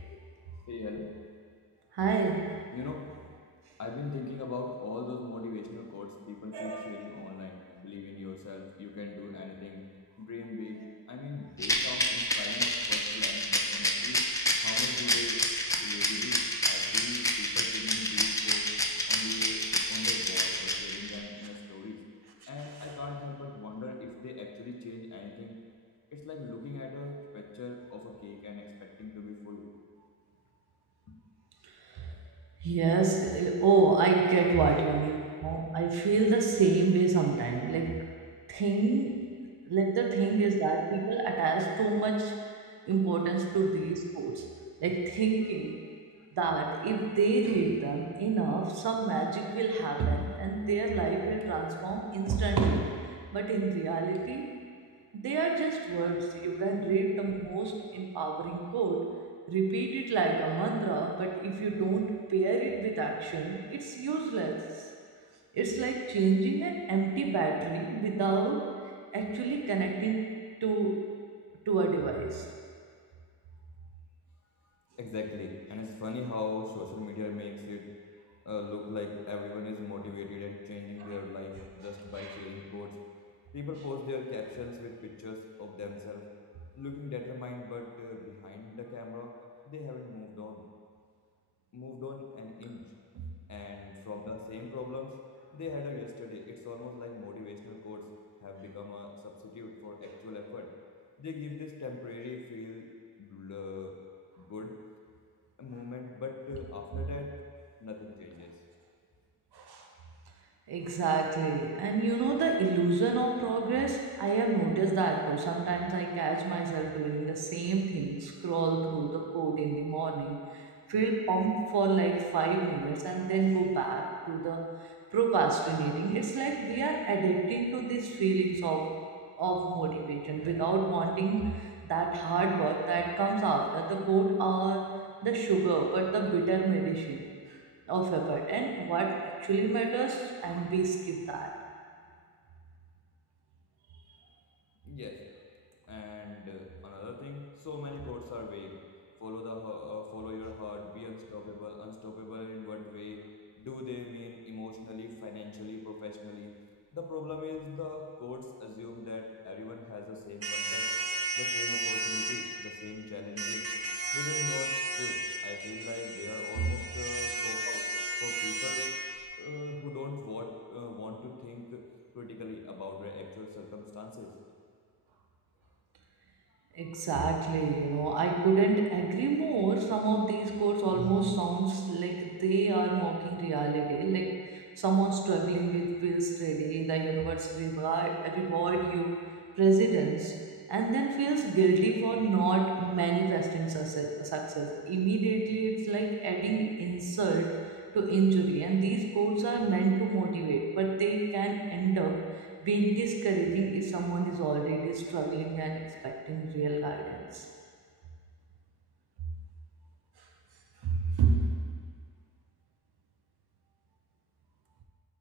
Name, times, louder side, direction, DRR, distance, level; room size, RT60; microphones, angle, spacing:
voice 1, 0.7-1.2 2.7-3.1 3.8-9.8 10.2-10.8 11.1-14.2 14.6-15.5 15.8-16.4 16.7-18.7 19.1-22.0 22.5-25.6 26.1-29.6 31.1-31.2 34.8-34.9 75.0-77.9 78.5-83.0 83.5-86.2 86.8-89.3 89.7-90.6 91.7-92.8 93.5-95.1 95.5-98.1 98.4-100.7 101.2-102.9 103.2-103.9 104.4-104.7 105.6-107.3 107.8-108.6 144.8-145.2 145.9-148.7 149.2-153.3 153.6-156.5 156.9-160.9 161.4-163.6 164.1-167.8 168.2-168.9 169.4-171.8 172.1-174.3 176.8-177.1, left 4 dB, 50° left, 2 dB, 0.6 m, -41 dB
voice 2, 1.9-2.5 6.5-6.8 31.9-32.1 32.6-38.0 38.5-39.2 39.7-42.3 42.9-44.4 44.8-45.8 46.3-52.9 53.3-54.5 55.1-59.1 59.5-64.6 65.5-68.7 69.1-70.3 70.6-71.1 71.7-72.4 82.2-82.3 100.0-100.2 109.5-109.8 110.7-120.6 120.9-124.6 125.1-128.9 129.4-134.9 135.2-137.2 137.9-141.5 176.7-184.4 184.8-189.2 189.6-190.3 190.7-197.5 197.9-207.4 210.8-211.5, right 4 dB, 80° right, 2 dB, 0.7 m, -28 dB
Rattle, 11.6-21.2, left 1 dB, 10° left, 0.4 m, -28 dB
sound 1, 160.4-162.3 163.4-168.9, right 2 dB, 40° right, 0.7 m, -33 dB
8.3 x 4.7 x 2.9 m, 2.1 s
wide cardioid pair, 105°, 38 cm